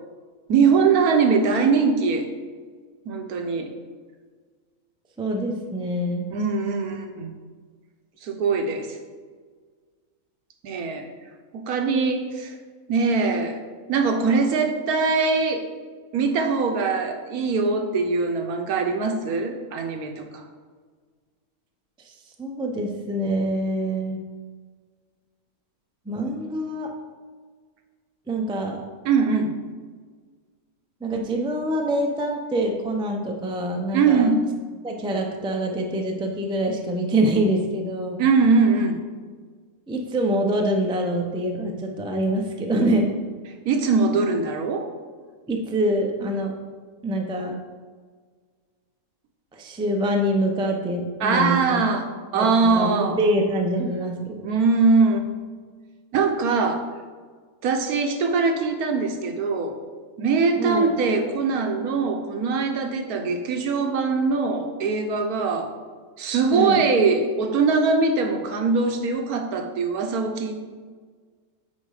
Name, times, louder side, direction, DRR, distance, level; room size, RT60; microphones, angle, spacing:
voice 1, 0.5-2.3 3.1-3.7 6.3-7.3 8.2-9.0 10.6-11.1 11.5-12.5 12.9-13.6 13.9-15.6 16.1-20.4 29.0-29.5 33.9-34.4 38.2-39.0 43.6-44.9 51.2-53.2 54.4-55.2 56.1-56.9 57.6-59.8 60.2-65.7 66.2-70.6, right 4 dB, 75° right, 5 dB, 1.3 m, -22 dB
voice 2, 5.2-6.3 22.1-24.2 26.1-26.9 28.3-28.9 31.0-34.3 34.8-38.2 39.9-43.1 45.5-46.5 47.0-47.5 49.5-51.8 52.3-54.5 60.6-60.9 66.5-66.8, right 1 dB, 5° right, 2 dB, 0.4 m, -25 dB
8.8 x 4.1 x 4.8 m, 1.5 s
omnidirectional pair, 1.6 m